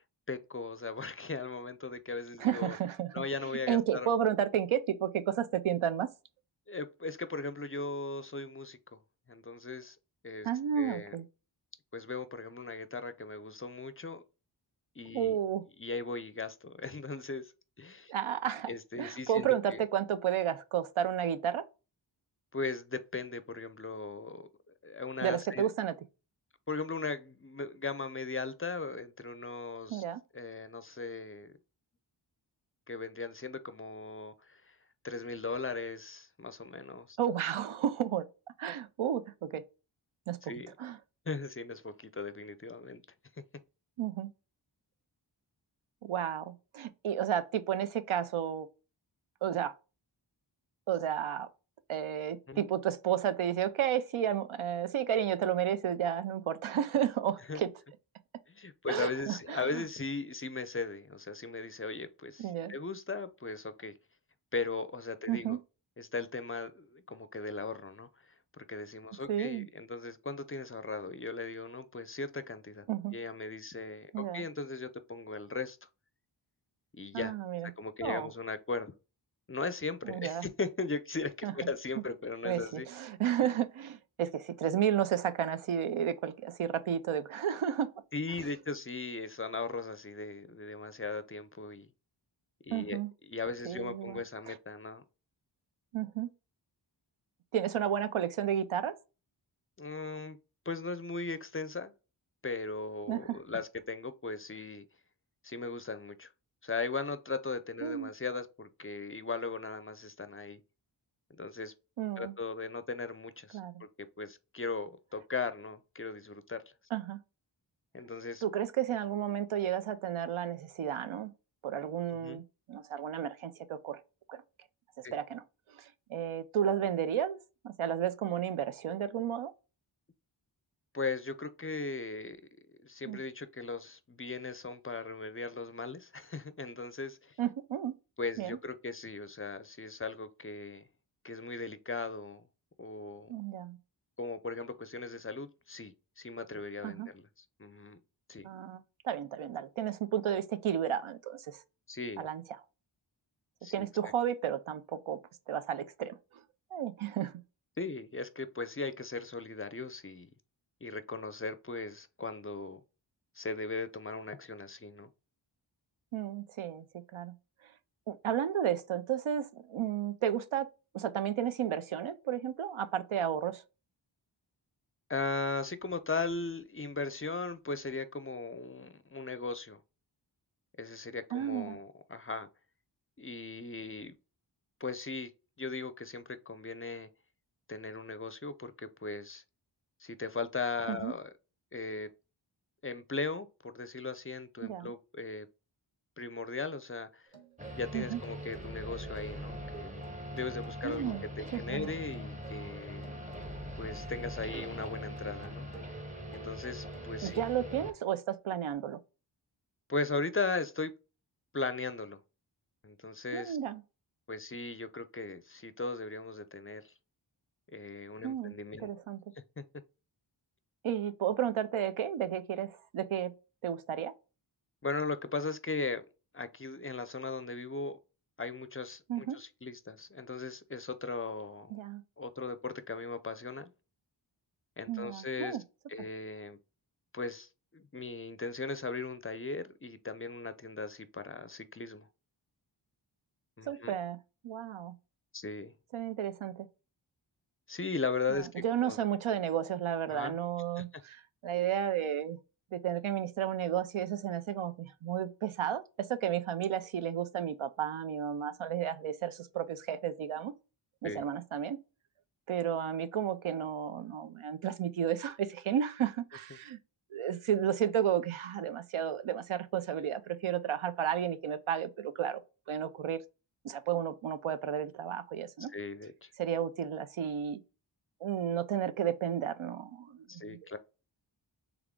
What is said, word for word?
peco, o sea, porque al momento de que a veces digo: "No, ya no voy a ¿En qué? gastar". ¿Puedo preguntarte en qué tipo, qué cosas te tientan más? Eh, es que, por ejemplo, yo soy músico, entonces, Ah, este, okey. pues, veo, por ejemplo, una guitarra que me gustó mucho y Uh. y ahí voy y gasto. Entonces, Ah, este, sí ¿puedo siento que preguntarte cuánto puede gas costar una guitarra? Pues depende, por ejemplo, eh, De una las que te se gustan a ti. por ejemplo, una me gama media alta, entre unos, Ya. eh, no sé que vendrían siendo como tres mil dólares, más o menos. Oh, guau. Uh, okey, no es Sí, poquito. sí, no es poquito, definitivamente. Ujú. Guau. Y, o sea, tipo en ese caso, o sea o sea, eh, Ujú. tipo tu esposa te dice: "Okey, sí, am eh, sí, cariño, te lo mereces, ya, no importa", o qué te Pues, a veces a veces sí sí me cede, o sea, sí me dice: "Oye, pues, si Ya. te gusta, pues okey". Pero, o sea, te Ujú. digo, está el tema como que del ahorro, ¿no? Porque decimos: "Okey, Sí. entonces, ¿cuánto tienes ahorrado?". Y yo le digo: "No, pues cierta cantidad". Y Ujú. ella me dice: "Okey, Ya. entonces yo te pongo el resto". Y ya, Ah, o sea, mira. como que llegamos a Oh. un acuerdo. No es siempre, Ya. yo quisiera que fuera siempre, pero no es Pues sí. así. Es que sí, tres mil no se sacan así de de cualquier así rapidito de Sí, de hecho, sí, son ahorros así de de demasiado tiempo y y, eh, Ujú. y a veces yo Sí, me pongo guau. esa meta, ¿no? Ujú. ¿Tienes una buena colección de guitarras? Mm, pues, no es muy extensa, pero las que tengo, pues sí sí me gustan mucho. O sea, igual no trato de tener Mm. demasiadas, porque igual luego nada más están ahí. Entonces, Mm. trato de no tener muchas, Claro. porque, pues, quiero tocar, ¿no? Quiero disfrutarlas. Ajá. Entonces ¿Tú crees que si en algún momento llegas a tener la necesidad, no? Por Ujú. algún, no sé, alguna emergencia que ocurre, bueno, que se Sí. espera que no, eh, ¿tú las venderías? O sea, ¿las ves como una inversión de algún modo? Pues, yo creo que siempre he Mm. dicho que los bienes son para remediar los males. Entonces, Ujú, mm, pues, yo bien. creo que sí, o sea, si es algo que que es muy delicado, o Mm, ya. como, por ejemplo, cuestiones de salud, sí, sí me atrevería a Ajá. venderlas. Ujú, sí. Ah, está bien, está bien, dale. Tienes un punto de vista equilibrado, entonces, Sí. balanceado. O sea, Sí, tienes tu exacto. hobby, pero tampoco, pues, te vas al extremo. Está bien. Sí, es que, pues, sí hay que ser solidarios y y reconocer, pues, cuando se debe de tomar una acción así, ¿no? Mm, sí, sí, claro. Mm, hablando de esto, entonces, mm, ¿te gusta? O sea, ¿también tienes inversiones, por ejemplo, aparte de ahorros? Ah, así como tal, inversión, pues, sería como un un negocio. Ese sería Ah, mira. como ajá. Y, pues sí, yo digo que siempre conviene tener un negocio porque, pues, si te Ujú. falta, eh, empleo, por decirlo así, en tu Ya. empleo, eh, primordial, o sea, ya tienes Ujú. como que tu negocio ahí, ¿no? Que debes de buscar algo que te Mm, sí, claro. genere y que, pues, tengas ahí una buena entrada, ¿no? Entonces, pues sí. ¿Ya lo tienes o estás planeándolo? Pues, ahorita estoy planeándolo. Ah, Entonces, mira. pues sí, yo creo que sí, todos deberíamos de tener, eh, un Mm, emprendimiento. interesante. ¿Y puedo preguntarte de qué? ¿De qué quieres de qué te gustaría? Bueno, lo que pasa es que aquí en la zona donde vivo hay muchos Ujú. muchos ciclistas. Entonces, es otro Ya. otro deporte que a mí me apasiona. Ya. Entonces, Uh, súper. eh, pues, mi intención es abrir un taller y también una tienda así para ciclismo. Ujú. Súper, guau. Sí. Suena interesante. Sí, la verdad es No, que yo no soy con mucho de negocios, la verdad, Ajá. no, la idea de de tener que administrar un negocio, eso se me hace como que muy pesado. Eso que a mi familia sí les gusta, a mi papá, a mi mamá, son la idea de ser sus propios jefes, digamos, mis Sí. hermanas también, pero a mí como que no no me han transmitido eso, ese gen. Ujú. Eh, sí, lo siento como que, ah, demasiado demasiada responsabilidad, prefiero trabajar para alguien y que me pague, pero claro, pueden ocurrir, o sea, puede uno uno puede perder el trabajo y eso, ¿no? Sí, de hecho. Sería útil así, mm, no tener que depender, ¿no? Sí, claro.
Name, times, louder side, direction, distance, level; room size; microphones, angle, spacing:
voice 1, 0.3-2.8 3.1-4.1 6.7-9.0 9.3-10.0 10.2-10.5 10.8-11.2 11.9-14.2 15.0-15.4 15.8-17.5 17.8-18.1 18.7-19.8 22.5-25.7 26.7-30.0 30.3-31.5 32.9-34.8 35.0-37.2 40.4-40.7 41.3-43.0 52.5-52.6 57.5-57.6 58.5-63.9 64.5-65.6 66.0-72.9 73.1-75.8 76.9-77.3 77.8-78.9 79.5-82.9 88.1-91.9 92.6-93.0 93.3-95.0 99.8-100.4 100.7-101.9 102.4-104.9 105.4-106.3 106.6-110.6 111.4-111.7 112.2-113.9 114.2-116.6 117.9-118.4 122.1-122.4 125.0-125.2 130.9-132.4 132.7-137.4 138.2-140.8 141.2-142.4 142.8-143.3 144.2-147.2 147.6-148.0 148.3-148.5 151.9-152.3 153.6-153.9 157.8-160.3 160.8-162.8 163.4-165.1 175.1-179.8 180.8-182.5 183.2-184.2 184.8-185.3 185.6-187.1 187.7-189.4 190.0-191.3 191.7-192.1 192.8-195.5 196.2-197.2 197.8-200.0 200.3-203.1 203.8-205.7 206.3-207.4 209.9-210.9 211.5-212.2 212.8-213.6 214.3-216.9 217.7-218.9 219.3-219.4 224.8-226.0 226.3-228.0 228.4-231.8 232.2-233.7 234.8-235.6 235.9-236.6 237.1-242.1 243.6-243.9 245.3-245.7 247.7-249.0 250.1-250.4 250.8-250.9 261.0-261.2 275.6-276.3 280.3-280.8, left 3 dB, 30° left, 0.4 m, -38 dB
voice 2, 2.4-3.2 3.7-6.1 10.4-11.3 15.1-15.6 18.1-18.7 19.0-21.6 25.2-25.9 29.9-30.2 37.2-38.3 38.6-39.6 40.3-40.5 40.8-41.0 44.0-44.3 46.0-48.7 49.4-49.7 50.9-51.5 51.9-57.7 58.9-59.8 62.4-62.7 65.3-65.6 69.3-69.7 72.9-73.2 74.1-74.4 77.1-77.7 78.0-78.3 80.0-80.5 81.4-81.5 82.4-87.9 92.7-93.1 93.7-94.5 95.9-96.3 97.5-98.9 103.1-103.4 107.8-108.1 112.0-112.3 113.5-113.8 116.9-117.2 118.4-121.3 121.6-124.0 124.3-124.4 125.1-125.4 125.7-127.4 127.6-129.5 133.1-133.2 137.4-138.0 138.4-138.6 143.3-143.8 146.8-147.1 148.4-151.6 152.2-152.4 153.7-155.2 155.5-156.2 156.7-157.3 166.1-167.3 168.1-170.7 170.9-173.6 181.3-181.8 190.9-191.1 194.6-194.9 197.9-198.2 200.8-201.2 201.5-201.9 207.2-209.0 213.3-213.8 218.2-218.5 218.8-219.2 220.8-223.3 223.6-224.1 229.1-229.4 231.7-232.0 234.9-235.6 243.7-244.2 244.4-245.0 245.9-246.7 248.6-252.4 252.7-260.5 261.0-261.8 262.5-266.8 267.1-272.4 272.7-273.2 273.6-275.7 276.4-277.6 278.2-280.6, right 10 dB, 85° right, 0.5 m, -32 dB
sound 1, 197.3-207.5, right 2 dB, 35° right, 2.1 m, -50 dB
sound 2, 197.6-207.9, equal, 15° right, 1.0 m, -42 dB
3.6 x 3.5 x 3.5 m
wide cardioid pair, 50°, 48 cm